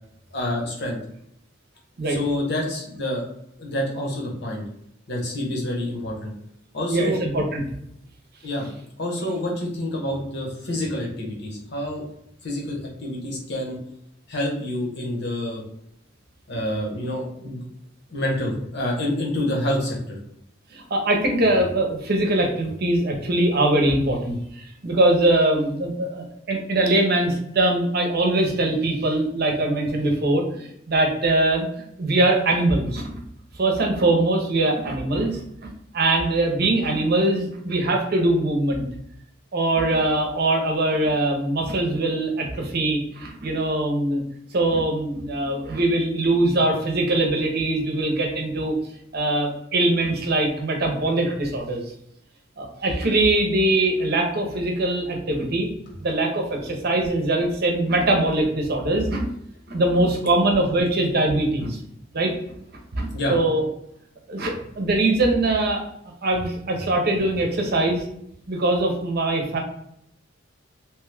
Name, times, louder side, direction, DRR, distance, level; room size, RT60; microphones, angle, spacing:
voice 1, 0.3-1.0 2.0-3.3 3.6-4.6 5.1-6.3 6.7-7.2 8.4-8.7 9.0-12.0 12.4-13.8 14.3-15.6 16.5-17.6 18.1-20.2 59.7-59.8 63.1-63.4, left 1 dB, 60° left, -1 dB, 1.0 m, -27 dB
voice 2, 6.9-7.6 20.7-31.7 32.0-33.1 33.6-35.4 35.9-38.8 39.5-44.2 44.5-48.7 49.1-51.8 52.6-55.7 56.0-59.3 59.7-61.8 62.1-62.3 62.9-63.6 64.3-65.9 66.2-68.0 68.5-69.6, right 2 dB, 55° right, 1 dB, 0.7 m, -22 dB
3.0 x 2.3 x 3.3 m, 0.75 s
head